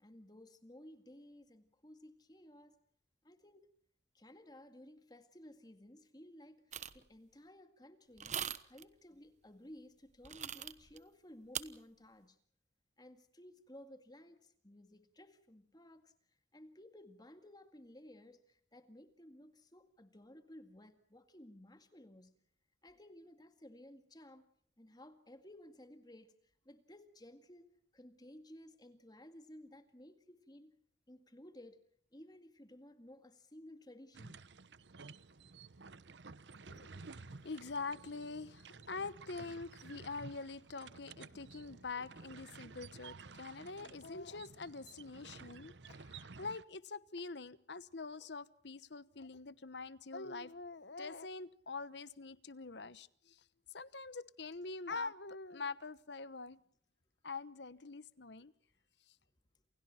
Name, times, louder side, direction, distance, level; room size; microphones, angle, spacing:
voice 1, 0.0-2.8 3.2-3.7 4.1-8.4 8.6-12.4 13.0-16.1 16.5-22.4 22.8-24.5 24.8-30.8 31.1-31.8 32.1-34.5, left 1 dB, 20° left, 2.0 m, -56 dB
sound 1, 6.7-7.0 8.2-8.8 10.2-11.0 11.6-11.7, right 9 dB, 40° right, 1.1 m, -41 dB
sound 2, 34.1-46.6, right 4 dB, 75° right, 0.9 m, -53 dB
voice 2, 36.7-53.4 53.7-56.6 57.2-58.5 59.1-59.2, left 4 dB, 70° left, 1.1 m, -45 dB
29.0 x 28.5 x 4.4 m
head